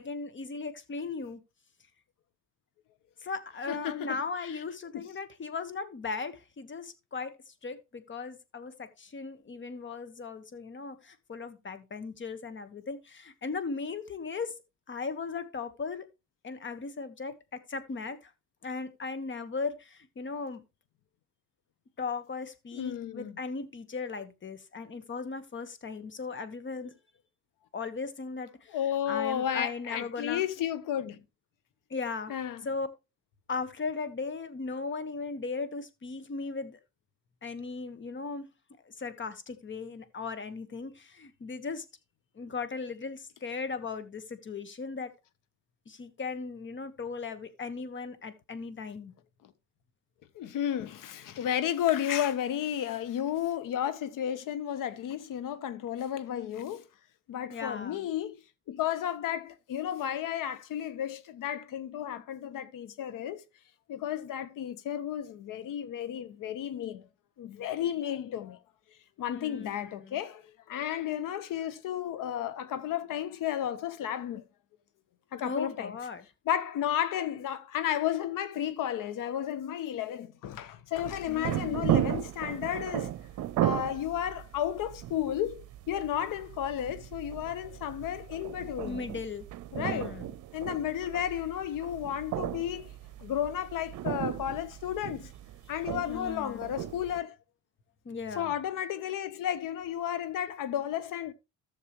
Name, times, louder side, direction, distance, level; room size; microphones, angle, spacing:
voice 1, 0.0-1.4 3.2-14.5 14.9-16.1 16.4-18.3 18.6-20.6 22.0-26.9 27.7-28.8 29.1-30.4 31.9-32.3 32.6-32.9 33.5-36.8 37.4-38.5 38.8-41.9 42.3-45.1 45.9-49.1 57.5-58.1 69.3-70.2 75.4-76.2 81.3-81.9 88.8-89.5 89.8-90.4 96.1-96.6 98.0-98.5, left 4 dB, 35° left, 1.4 m, -37 dB
voice 2, 3.7-4.6 4.9-5.0 22.7-23.4 28.7-31.2 32.3-32.6 50.3-56.9 57.3-58.4 58.7-63.4 63.9-67.1 67.4-68.6 69.2-74.4 75.3-76.0 76.5-83.1 83.6-89.1 89.7-90.2 90.5-92.9 93.2-95.3 95.7-97.4 98.3-101.3, left 10 dB, 70° left, 1.1 m, -33 dB
sound 1, 81.0-97.2, right 13 dB, 65° right, 0.7 m, -35 dB
14.0 x 6.6 x 3.1 m
cardioid pair, 95°, 33 cm